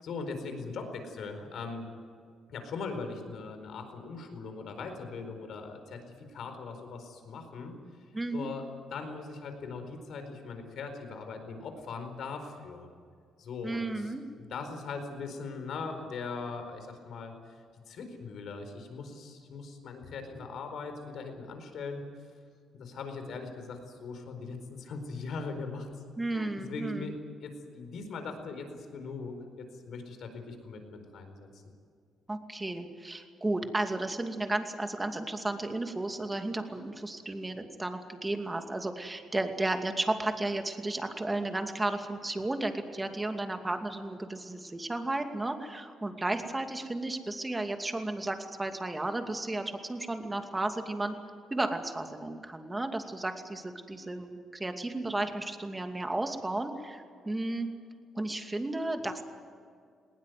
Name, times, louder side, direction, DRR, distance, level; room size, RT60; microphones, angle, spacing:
voice 1, 0.0-1.9 2.5-7.8 8.3-8.6 8.9-12.9 13.4-17.3 17.9-22.0 22.7-25.9 26.3-27.2 27.4-31.6, left 4 dB, 70° left, 6 dB, 4.5 m, -40 dB
voice 2, 8.1-8.5 13.6-14.2 26.2-27.1 32.3-51.1 51.5-57.7 58.2-59.2, right 2 dB, 15° right, 5 dB, 2.5 m, -33 dB
20.0 x 19.0 x 9.4 m, 2.2 s
cardioid pair, 90°, 0 cm